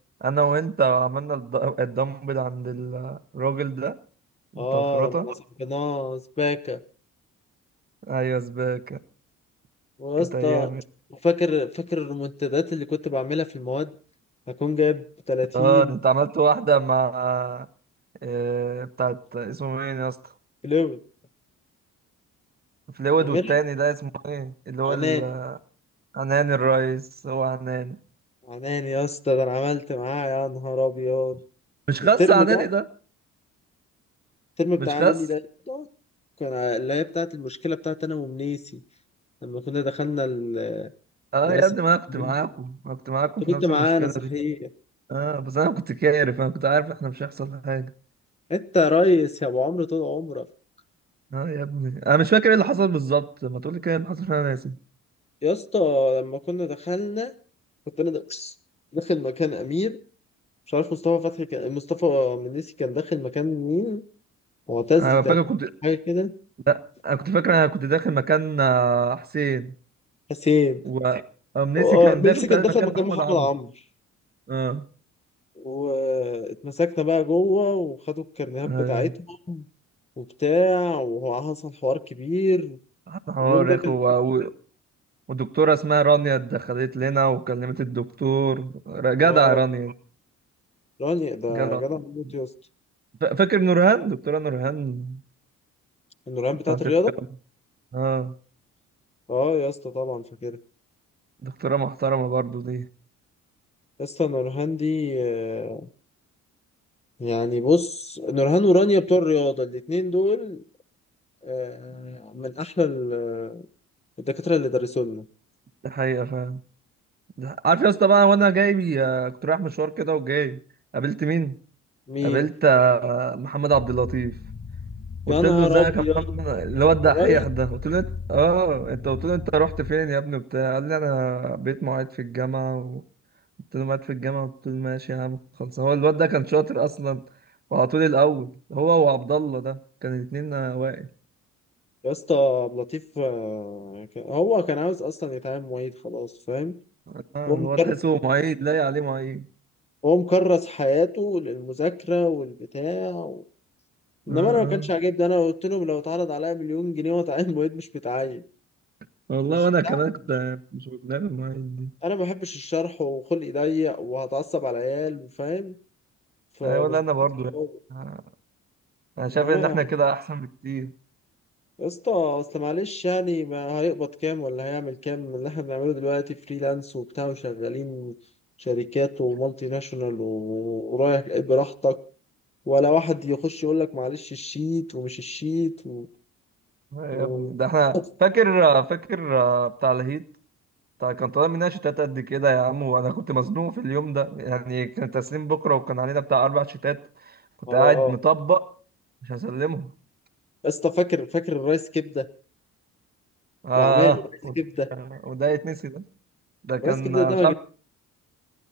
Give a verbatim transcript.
انا وانت عملنا الد- الدمبل عند الراجل ده بتاع اه لما الخراطة. سفيناه سباكة. ايوه سباكة. ويا كانت اسطى، ايام. فاكر فاكر الرومنتادات اللي كنت بعملها في المواد، اكون جايب اه تلاتين انت عملت واحدة مع آه، بتاعت اسمه مين يا اسطى؟ فلويد. فلويد، فاكرها؟ والتاني ده اسمه ايه اللي هو عنان. ال- عنان الرئيس، هو عنان. عنان يا اسطى، ده انا عملت معاه يا نهار ابيض. مش خاص الترم عناني ده ده؟ الترم بتاع مش عناني خاص. ده كان اللي هي بتاعت المشكلة بتاعت انا ومنيسي، لما كنا دخلنا اه يا ابني، الرسم. ما انا كنت معاكم ما كنت معاكم انت في كنت نفس معانا المشكلة دي. صحيح. اه بس انا كنت كارف، انا كنت عارف احنا مش هيحصل حاجة. انت ريس يا ابو عمرو طول عمرك. اه يا ابني، انا مش فاكر ايه اللي حصل بالظبط، ما تقول لي كده إيه اللي حصل عشان انا ناسي. يا اسطى لما كنا دخلنا، كنت انا د- داخل مكان امير، مش عارف مصطفى فتحي كان مصطفى منيسي كان داخل مكان مين، معتز انا فاكر تقريبا، كنت حاجه كده. لا انا كنت فاكر انا كنت داخل مكان آه، حسين. حسين. وامنيسي اه كان داخل منيسي كان تقريبا داخل مكان مكان محمد محمد عمرو. عمرو. اه. واتمسكنا بقى جوه وخدوا الكارنيهات ايوه. بتاعتهم وبتاع، وهو حصل حوار كبير. اليوم حوار ده يا اخي كان و- و- ودكتورة اسمها رانيا دخلت لنا وكلمت الدكتور. جدع اه رانيا. رانيا ده جدع. جدع موت يا اسطى. ف- فاكر نورهان، دكتورة نورهان النوران بتاعت بتاعت الرياضه. الرياضة. اه. اه يا اسطى طبعا فاكرها. دكتورة محترمة برضو دي. يا اسطى نورهان دي آه، يعني بص، نورهان ورانيا بتوع الرياضه الاتنين دول آه، من احلى ال- الدكاتره اللي درسوا لنا. دي حقيقة فعلا. ده- عارف يا اسطى بقى، وانا جاي آه، كنت رايح مشوار كده وجاي، قابلت مين؟ مين؟ قابلت آه، محمد عبد اللطيف. يا قلت له نهار ازيك يا ابيض. محمد، اللي هو الدحيح قريب. ده. قلت له إنت- اه انت قلت له انت رحت فين يا ابني وبتاع، قال لي انا بقيت معيد في الجامعه و... قلت له معيد في الجامعه، قلت له ماشي يا عم خلص. هو الواد ده كان شاطر اصلا وعلى طول الاول، هو وعبد الله ده كان الاثنين اوائل. يا اسطى عبد اللطيف آه، كان- هو كان عاوز اصلا يتعامل معيد خلاص فاهم. اه هو هو مكر... تحسه معيد لاقي عليه معيد. هو مكرس حياته للمذاكره والبتاع. اه انما انا ما اه. كانش عاجبني، انا قلت لهم لو اتعرض عليا مليون جنيه واتعين معيد مش متعين. والله مش وانا كمان كنت مش بتلاقي المعيد دي. انا ما بحبش الشرح وخلقي ضيق وهتعصب على العيال فاهم. ايوه فمش ولا انا برضو يعني. آه، انا شايف ان احنا انما كده احسن بكتير. يا اسطى اصل معلش يعني، ما هيقبض كام ولا هيعمل كام من اللي احنا بنعمله دلوقتي فريلانس وبتاع وشغالين شركات ومالتي ناشونال و- ورايح براحتك، ولا واحد يخش يقول لك معلش الشيت ومش الشيت و... آه يا ابني، و... ده احنا فاكر فاكر آه، بتاع الهيت. طيب كان طالع منها شتات قد كده يا عم، وانا كنت مزنوق في اليوم ده يعني، كان تسليم بكره وكان علينا بتاع اربع شتات. كنت قاعد اه مطبق مش هسلمهم. يا اسطى فاكر فاكر الرايس كبده اه وعمال اه الرايس وده, كبده. وده يتنسي ده. ده الرايس كبده كان ده مش ما عارف.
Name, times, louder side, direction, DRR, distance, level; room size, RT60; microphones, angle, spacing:
voice 1, 0.2-4.0 4.6-5.3 8.1-9.0 10.3-10.8 15.5-17.7 18.2-20.1 23.0-25.6 26.1-28.0 31.9-32.8 34.8-35.2 41.3-44.1 45.1-47.9 51.3-54.7 65.0-65.7 66.7-66.8 67.0-69.7 70.9-71.2 71.5-73.4 74.5-74.8 78.7-79.1 83.1-84.5 85.3-89.9 91.5-91.8 93.2-95.2 96.7-96.8 97.9-98.3 101.4-102.8 115.8-116.6 117.4-120.6 120.9-121.6 122.2-124.3 125.3-133.0 133.7-137.2 137.7-141.0 147.1-149.5 154.3-154.9 159.3-161.9 166.6-167.5 167.9-168.1 169.2-170.9 186.9-187.9 188.2-190.2 191.0-197.0 197.7-198.6 199.3-199.9 203.6-204.2 204.4-204.5 205.0-206.0 206.7-207.5, right 5 dB, 30° right, 11 dB, 0.9 m, -23 dB
voice 2, 4.6-5.3 5.6-6.8 10.0-10.7 11.2-13.9 14.5-15.9 20.6-21.0 23.2-23.5 24.8-25.2 28.5-31.4 32.2-32.7 34.6-35.4 35.7-35.9 36.4-38.8 39.4-40.9 41.5-41.7 42.1-42.3 43.4-44.7 48.5-50.5 55.4-57.3 58.0-58.5 58.9-60.0 60.7-64.0 64.7-65.4 65.8-66.3 70.3-70.8 71.8-73.7 75.6-79.7 80.2-82.8 83.4-83.9 89.2-89.6 91.0-92.5 96.3-97.1 99.3-100.6 104.0-105.8 107.2-110.6 111.4-113.6 114.3-115.2 122.1-122.5 125.3-126.2 127.1-127.4 142.0-146.8 147.5-148.0 150.0-153.4 154.3-158.4 159.5-159.6 159.8-160.0 162.0-165.7 166.6-167.0 167.5-167.7 169.3-169.8 171.8-178.1 178.6-182.0 182.7-186.1 187.1-187.5 197.7-198.2 200.6-202.3 203.8-204.2 204.6-204.9 206.8-207.5, left 3 dB, 20° left, 12 dB, 1.0 m, -24 dB
Dark Ambient Sound, 123.7-129.9, left 5 dB, 50° left, 4.7 m, -34 dB
20.5 x 14.5 x 4.2 m, 0.37 s
cardioid pair, 90°, 30 cm